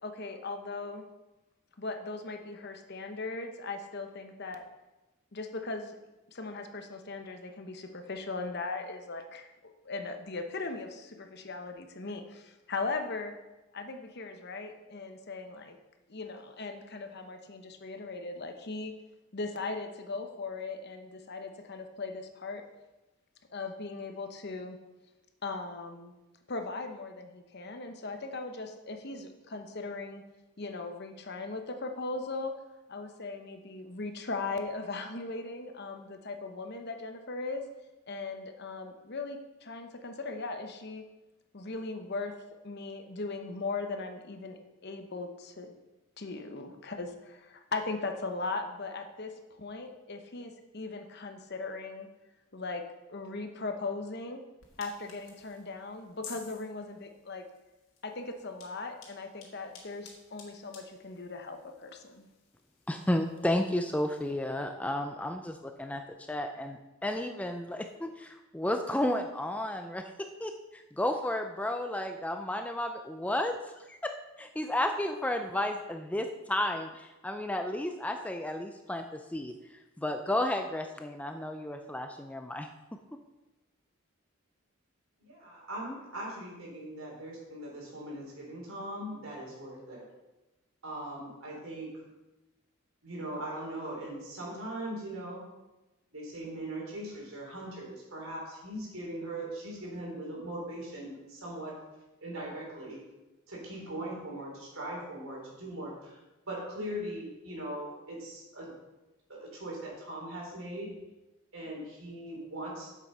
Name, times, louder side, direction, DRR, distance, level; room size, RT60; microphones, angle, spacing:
voice 1, 0.0-1.0 1.8-4.6 5.3-6.0 6.3-13.3 13.7-15.8 16.1-18.9 19.3-22.6 23.5-24.8 25.4-26.1 26.5-30.2 30.6-32.6 32.9-37.6 38.1-41.1 41.5-42.3 42.6-45.7 46.2-52.1 52.5-52.8 53.1-54.4 54.8-57.5 58.0-62.3, left 3 dB, 50° left, 6 dB, 0.9 m, -38 dB
sound 1, 54.6-64.3, left 5 dB, 65° left, 2.1 m, -54 dB
voice 2, 62.9-66.0 66.3-74.1 74.4-79.5 80.0-82.7, left 1 dB, 5° left, 5 dB, 0.4 m, -32 dB
voice 3, 85.2-90.1 90.8-92.0 93.0-95.4 96.1-101.8 102.2-103.0 103.5-106.2 106.5-108.7 109.3-110.9 111.5-112.9, right 1 dB, 75° right, -3 dB, 4.0 m, -40 dB
8.0 x 7.6 x 5.4 m, 1.0 s
head